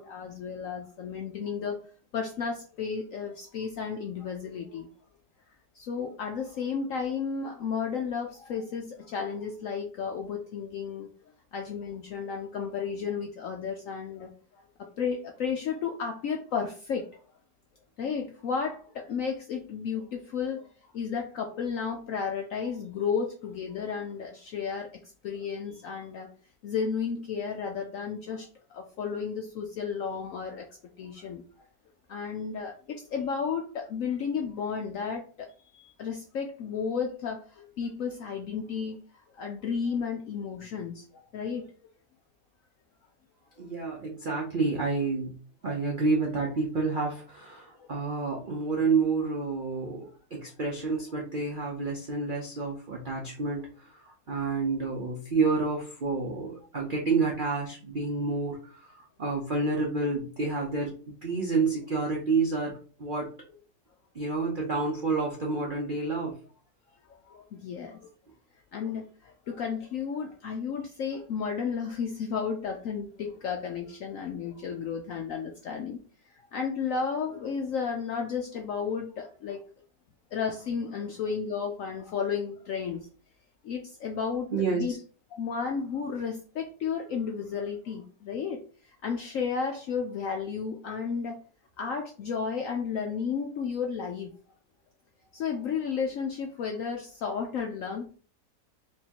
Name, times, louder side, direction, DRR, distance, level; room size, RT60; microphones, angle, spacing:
voice 1, 0.0-1.8 2.1-4.9 5.7-11.1 11.5-14.3 14.8-17.2 18.0-20.7 20.9-26.3 26.6-28.5 28.7-31.4 32.1-35.5 35.7-39.0 39.4-41.0 41.3-41.7 44.1-44.2 47.8-47.9 50.4-50.5 67.3-68.1 68.7-76.0 76.3-79.6 80.3-83.1 83.6-84.9 85.4-91.4 91.8-94.3 95.3-98.1, left 6 dB, 75° left, 3 dB, 0.7 m, -33 dB
voice 2, 43.6-45.3 45.6-63.3 64.1-66.4 84.5-84.8, right 4 dB, 75° right, -1 dB, 0.4 m, -29 dB
4.4 x 3.0 x 2.9 m, 0.40 s
omnidirectional pair, 1.9 m